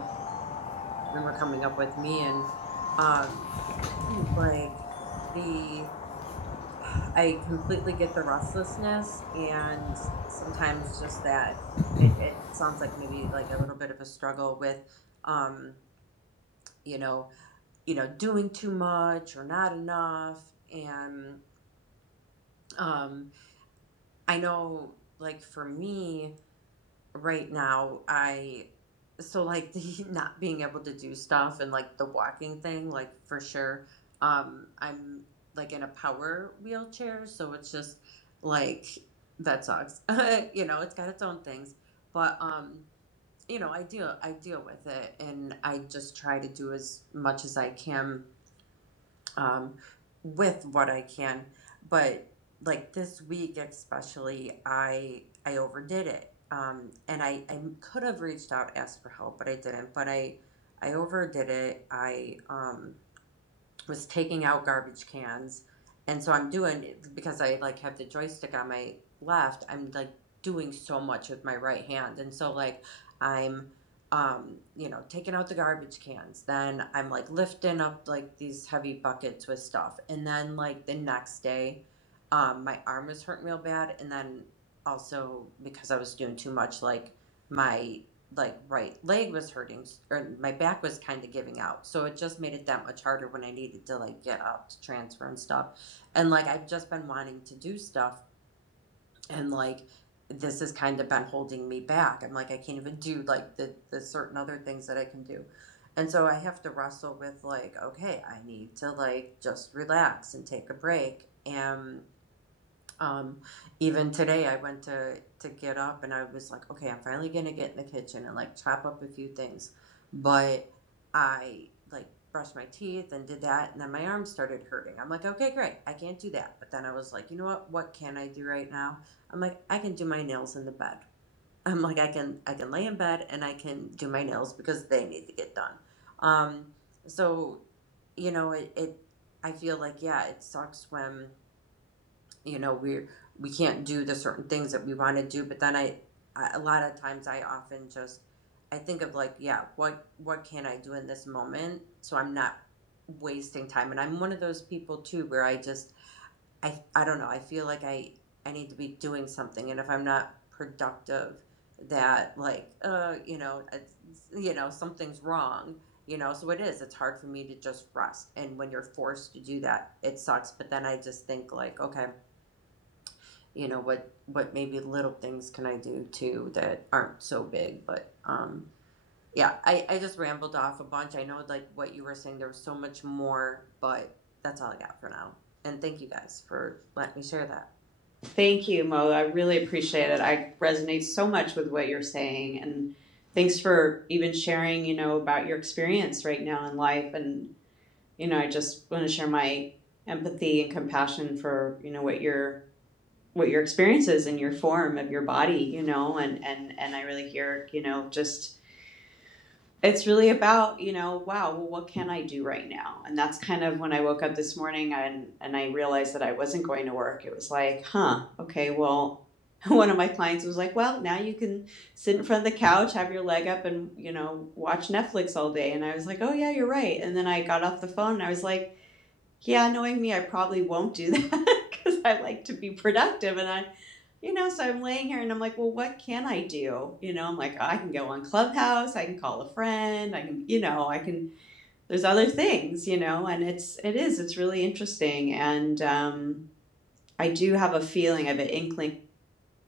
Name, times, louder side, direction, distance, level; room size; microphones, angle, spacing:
voice 1, 0.0-1.3 2.1-3.1 3.7-4.4 5.1-7.2 9.4-10.6 11.9-12.2 13.5-13.6, left 4 dB, 30° left, 0.3 m, -31 dB
voice 2, 1.1-2.4 3.0-3.5 4.1-4.7 5.2-5.9 6.8-9.1 9.3-9.9 10.4-11.5 12.0-14.8 15.2-15.7 16.9-17.5 17.9-20.4 20.7-21.4 22.7-23.3 24.3-24.9 25.2-26.3 27.1-28.6 29.2-33.8 34.2-35.2 35.5-38.2 38.4-39.0 39.4-41.7 42.1-42.8 43.5-48.2 49.4-49.9 50.2-52.2 52.6-56.2 56.5-60.3 60.8-62.9 63.9-65.5 66.1-68.9 69.2-70.1 70.4-73.6 74.1-81.8 82.3-84.4 84.9-87.0 87.5-88.0 88.3-98.1 99.3-99.8 100.3-105.7 106.0-111.1 111.5-112.0 113.0-119.7 120.1-120.6 121.1-121.7 121.9-122.0 122.3-129.0 129.3-131.0 131.7-135.8 136.2-136.7 137.0-137.6 138.2-138.9 139.4-141.3 142.4-145.9 146.4-148.2 148.7-152.5 153.1-156.3 156.6-158.1 158.4-160.2 160.6-161.3 161.8-165.7 166.1-170.4 170.7-172.1 173.2-174.0 174.3-178.6 179.3-184.1 184.4-185.3 185.6-187.6, right 5 dB, 80° right, 0.8 m, -31 dB
voice 3, 188.2-192.8 193.3-197.5 198.2-199.6 200.1-202.5 203.3-208.5 208.8-208.9 209.8-218.2 218.5-219.1 219.6-228.6 229.4-231.6 231.8-233.9 234.2-241.2 241.9-246.4 247.2-248.9, equal, 5° right, 1.3 m, -27 dB
7.1 x 5.8 x 3.4 m
head